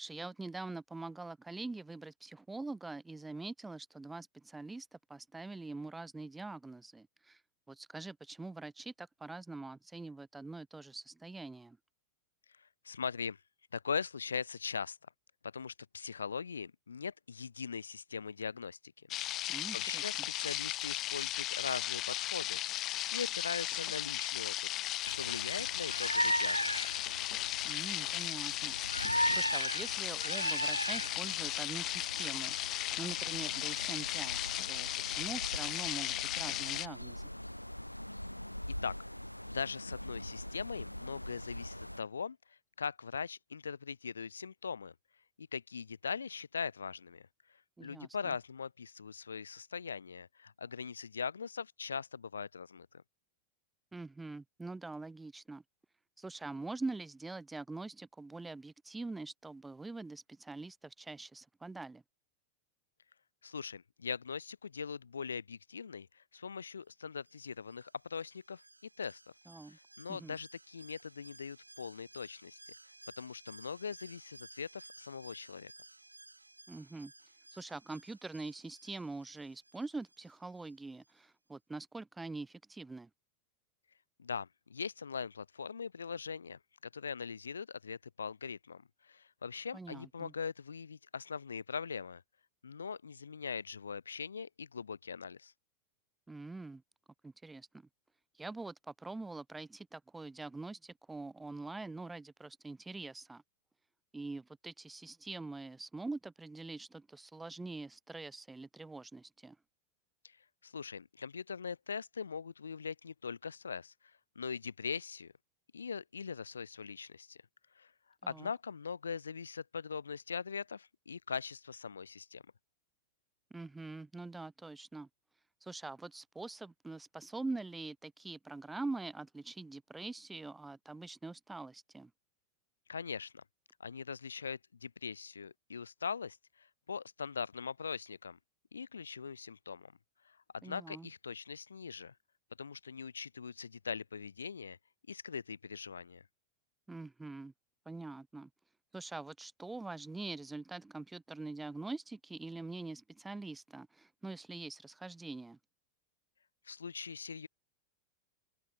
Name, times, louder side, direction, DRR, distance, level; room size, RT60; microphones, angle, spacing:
voice 1, 0.0-7.4 7.7-11.8 19.5-20.0 27.6-28.8 29.3-37.2 47.8-48.3 53.9-55.6 56.2-62.0 69.5-69.8 70.1-70.4 76.7-77.1 77.5-83.1 89.7-90.3 96.3-96.8 97.2-97.9 98.3-103.4 104.1-109.6 118.2-118.5 123.5-125.1 125.6-132.1 140.6-141.1 146.9-147.5 147.8-148.5 148.9-155.6, right 3 dB, 10° right, 1.6 m, -44 dB
voice 2, 12.5-13.4 13.7-15.0 15.4-24.5 25.0-26.9 38.7-39.0 39.4-44.9 45.4-53.0 63.4-68.6 69.0-69.2 69.7-72.7 73.2-75.7 84.2-86.6 86.9-92.2 92.6-95.5 110.2-110.4 110.6-115.3 115.7-117.4 117.7-117.9 118.3-122.4 132.9-133.4 133.8-138.4 138.7-139.9 140.2-142.1 142.6-144.8 145.1-146.2 156.6-157.5, left 6 dB, 70° left, 1.5 m, -41 dB
sound 1, 19.1-36.9, left 15 dB, 35° left, 0.5 m, -36 dB
sound 2, 25.0-42.0, left 1 dB, 90° left, 0.6 m, -38 dB
Alarm, 67.2-80.7 81.0-81.1, right 2 dB, 85° right, 3.9 m, -57 dB
open air
figure-of-eight pair, 90°, 0 cm